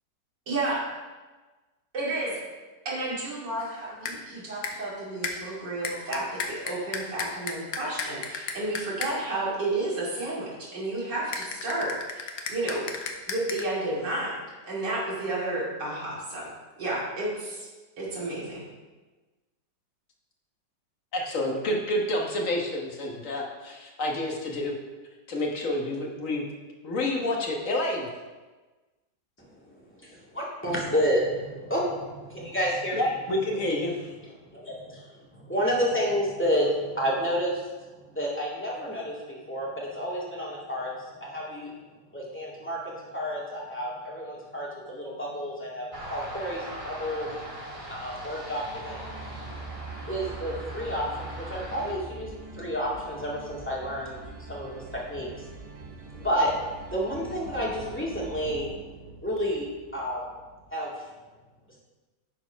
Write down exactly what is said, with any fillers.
Yeah, it is, and I do love how he he talks about the mutual agreeable fact, like the open fact and then question, and we forget how it is a sandwich, and you have to start, you know, with the end in mind, and that was the other aha, so, yeah, it's it's amazing. Excellent. Good, good observations and uh, ideas to do to make sure you re re-watch it. Elaine. One of the oh, can you guys hear me? Yeah, we can hear you. One of the things that I've noticed that I never noticed before, but it's always been on the cards. I have you like Dan Tamarkin's cards. I have everyone's cards with the little bubbles. I have Paul Corey's other uh, Word document. Is the three options, which I've always used three options ever since I learned some of his techniques. But the one thing that I just recently really uh, have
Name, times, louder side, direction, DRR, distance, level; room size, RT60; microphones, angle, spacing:
voice 1, 0.5-0.8 1.9-2.4 2.8-12.9 13.3-14.3 14.7-16.5 16.8-17.7 18.0-18.6, right 2 dB, 70° right, -7 dB, 3.2 m, -31 dB
sound 1, 3.6-4.3 4.6-4.9 5.2-9.4 11.3-13.6, left 5 dB, 70° left, 1.4 m, -36 dB
voice 2, 21.1-24.7 25.3-26.4 26.8-28.1 32.9-34.1, left 1 dB, 50° left, 0 dB, 1.6 m, -29 dB
voice 3, 29.9-33.1 34.5-37.7 38.1-41.7 42.1-47.3 47.9-49.0 50.1-55.3 56.1-56.5 56.9-58.7 59.2-60.2 60.7-60.9, equal, 5° left, -5 dB, 2.1 m, -30 dB
sound 2, 45.9-51.9, right 1 dB, 20° right, 1.7 m, -40 dB
Tension building intro, 48.7-60.6, right 3 dB, 55° right, 0.3 m, -43 dB
11.0 x 4.5 x 5.1 m, 1.3 s
omnidirectional pair, 1.9 m